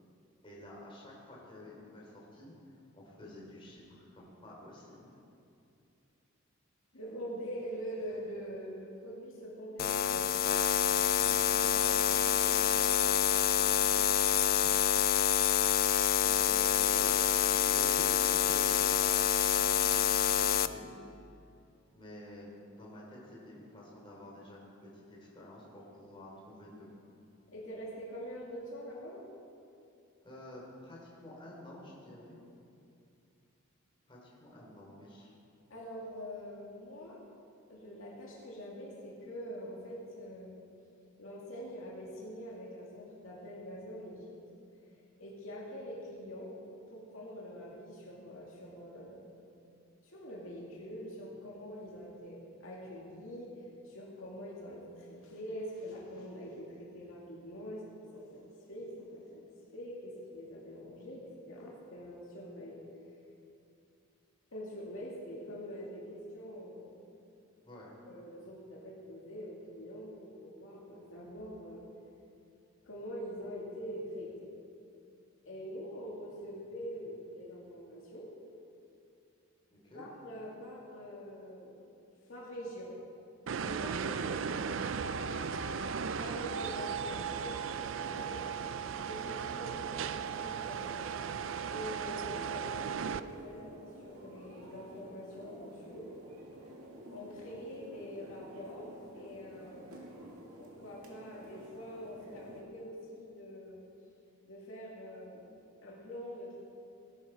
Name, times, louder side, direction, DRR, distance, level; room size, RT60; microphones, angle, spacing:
voice 1, 0.4-2.5 2.9-5.2 11.1-13.2 16.2-20.9 21.9-26.9 30.2-32.4 34.1-35.3 67.6-68.0 79.7-80.1, left 1 dB, 25° left, -4 dB, 3.2 m, -50 dB
voice 2, 6.9-10.4 27.5-29.2 35.7-37.2 37.7-40.6 41.2-44.4 45.2-46.6 46.9-49.3 50.0-53.5 53.8-57.8 58.1-59.4 59.7-62.8 64.5-67.0 68.1-71.8 72.8-74.5 75.5-78.3 79.9-81.8 82.3-83.0 83.6-84.9 86.2-88.5 89.0-91.1 91.7-96.1 97.1-98.9 99.2-100.0 100.6-103.8 104.4-106.6, equal, 70° left, -4 dB, 2.4 m, -44 dB
sound 1, 9.8-20.7, left 9 dB, 45° left, 0.3 m, -27 dB
sound 2, 83.5-93.2, right 6 dB, 65° right, 0.4 m, -36 dB
sound 3, 84.9-102.6, right 1 dB, 85° right, 2.3 m, -51 dB
18.0 x 11.5 x 4.4 m, 2.6 s
head